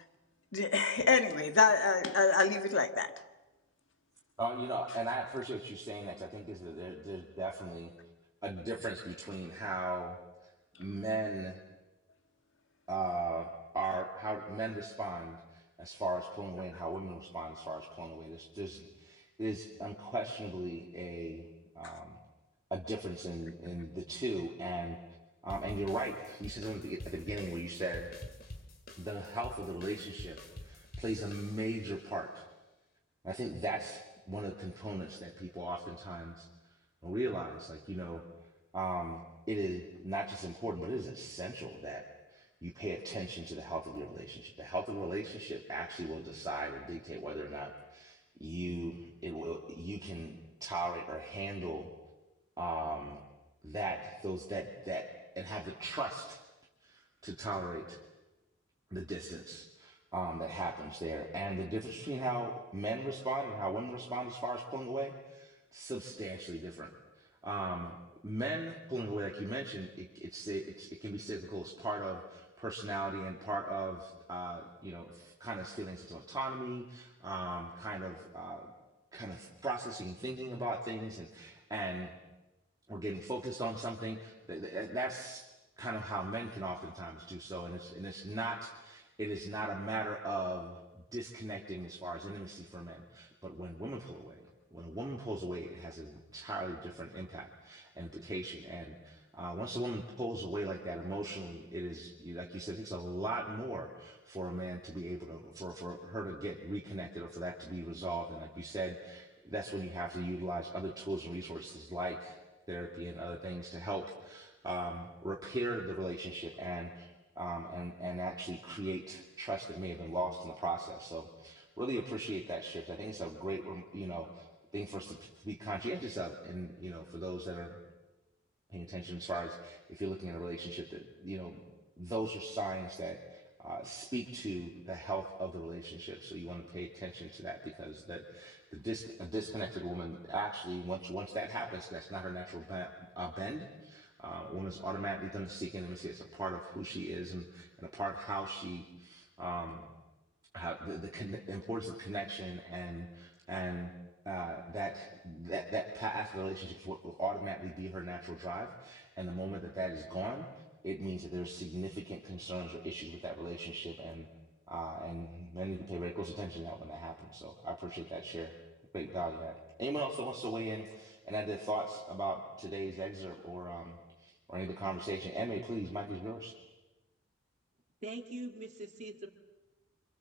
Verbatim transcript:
anyways, I, I, I'll leave it like that. Oh, you know, and I appreciate you saying that, 'cause I think this is, there, there's definitely a difference between how men uh, are, how men respond as far as pulling away and how women respond as far as pulling away. There's, there's, there's unquestionably a um, a difference in, in the two, and um, and you're right. You said something at the beginning where you said the health of the relationship plays a major part. I think that's one of the components that people oftentimes realize. Like, you know, um, it is not just important, but it is essential that you pay attention to the health of your relationship. The health of the relationship actually will decide or dictate whether or not you it will you can tolerate or handle um, that those that that and have the trust to tolerate the distance um, that happens there. And the difference between how men respond and how women respond as far as pulling away, substantially different. Um, men pulling away, like you mentioned, it, it's, it's, it can be cyclical. It's part of personality and part of, uh, you know, kind of feelings of autonomy, um, kind of, uh, kind of processing, thinking about things, and, and we're getting focused on something. That's kind of how men can oftentimes do so. And it's, and it's not, it is not a matter of disconnecting as far as intimacy for men, but when women pull away, when a woman pulls away, it has an entirely different impact and implication. And uh, once a woman pulls away like that emotionally, it is, like you said, it takes a lot more for a man to be able to, for, for her to get reconnected or for that to be resolved. And like you said, that's when you have to utilize other tools and resources like therapy and other things to help um, repair the relationship and, um, and, and actually create trust that may have been lost in the process. So really appreciate that shift. I think it's a great, you know, thing for us to be conscientious of, and, you know, for those that are paying attention as far as if you're looking at a relationship, that, you know, those are signs that uh, speak to the health of the relationship. So you want to pay attention to that, because that the dis a disconnected woman, actually, once once that happens, that's not her natural uh, bend. Uh, a woman's automatically going to seek intimacy. It's a part of who she is, and, and a part of how she, um, how the, the importance of connection and and uh, that that that path relationships will, will automatically be her natural drive. And the moment that that is gone, it means that there's significant concerns or issues with that relationship, and uh, and men need to pay very close attention to that when that happens. So I appreciate that share. Great value in that. Anyone else that wants to weigh in and add their thoughts about today's excerpt or um, or any of the conversation? Emma, please, Mike is yours. Thank you, Mister Caesar.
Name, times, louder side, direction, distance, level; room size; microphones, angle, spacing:
voice 1, 0.5-3.1, left 4 dB, 75° left, 1.5 m, -27 dB
voice 2, 4.4-7.9 8.4-10.2 10.4-10.5 10.8-11.6 12.9-21.5 21.7-22.2 22.7-25.0 25.4-28.1 29.0-32.4 33.2-36.5 37.0-38.2 38.7-39.2 39.5-42.0 42.3-51.9 52.6-53.2 53.6-55.1 55.4-56.4 56.8-58.0 58.9-68.0 68.2-78.7 79.1-82.1 82.9-85.5 85.8-112.4 112.7-124.5 124.7-127.8 128.7-131.6 132.0-149.9 150.5-153.9 154.3-164.3 164.7-168.5 168.9-176.5, right 1 dB, 20° right, 2.5 m, -39 dB
sound 1, 25.5-32.0, left 1 dB, 55° left, 2.9 m, -48 dB
voice 3, 178.0-179.3, right 1 dB, 40° right, 2.7 m, -42 dB
29.0 x 26.0 x 7.6 m
head